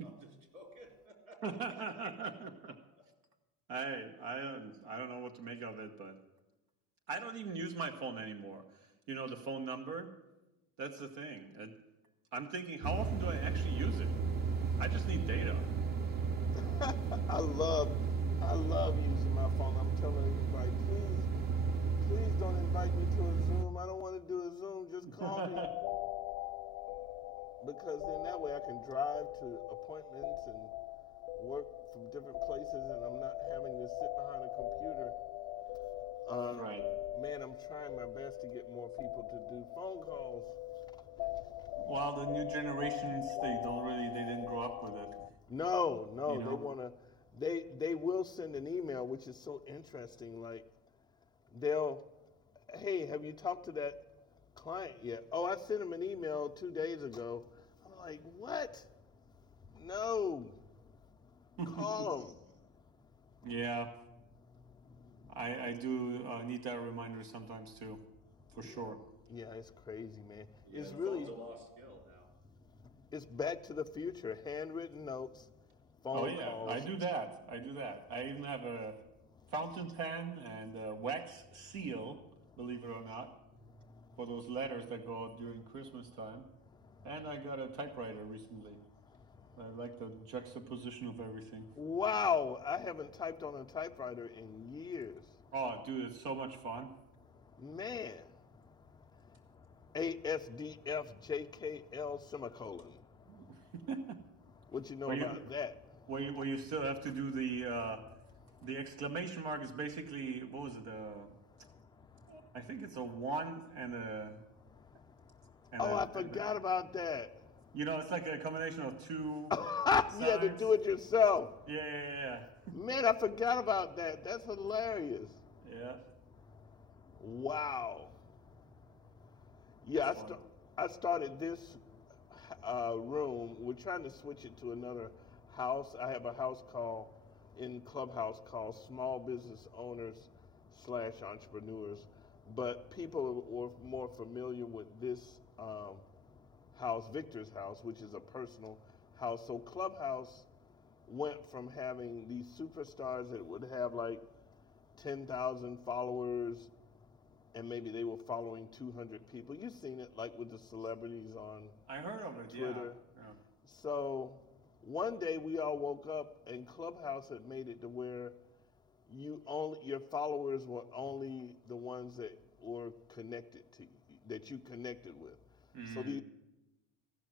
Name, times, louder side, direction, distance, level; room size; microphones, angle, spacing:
voice 1, 0.0-1.4 1.7-3.0 70.6-72.3 128.8-128.9, equal, 65° right, 4.4 m, -52 dB
voice 2, 1.4-2.7 3.7-6.2 7.1-10.1 10.8-11.7 12.3-14.1 14.8-15.7 25.0-25.7 36.5-36.8 41.8-45.1 46.3-46.6 61.6-62.1 63.4-63.9 65.3-68.0 68.5-69.0 76.1-79.0 79.5-82.2 82.6-83.3 84.2-86.5 87.0-88.8 89.6-91.6 95.5-96.9 103.3-104.2 105.1-105.4 106.1-108.0 108.6-111.3 112.3-114.4 115.7-116.4 117.7-119.5 120.2-120.6 121.7-122.8 125.6-126.0 130.2-130.3 161.9-162.9 163.2-163.4 175.7-176.2, right 4 dB, 85° right, 1.2 m, -40 dB
sound 1, 12.8-23.6, right 5 dB, 25° right, 0.7 m, -33 dB
voice 3, 16.5-18.0 18.4-21.3 22.0-25.6 27.6-30.7 31.4-31.7 31.9-35.1 36.2-36.6 37.2-40.5 40.7-41.7 45.5-50.6 51.5-52.0 52.7-53.9 54.6-58.9 59.4-62.7 63.0-63.5 64.3-65.4 68.5-68.9 69.3-71.3 72.4-75.5 76.0-76.8 81.7-81.8 83.7-84.2 86.1-86.2 86.7-87.1 89.0-89.8 91.8-95.5 97.3-103.7 104.6-106.1 108.4-108.7 111.5-112.5 114.7-117.8 119.5-121.7 122.7-125.8 126.4-161.8 162.6-163.0 163.6-164.4 164.8-168.3 169.1-175.4 175.9-176.2, left 6 dB, 10° left, 0.5 m, -39 dB
sound 2, 25.5-45.3, left 18 dB, 75° left, 0.5 m, -41 dB
15.0 x 6.3 x 9.1 m
supercardioid pair, 110°, 35 cm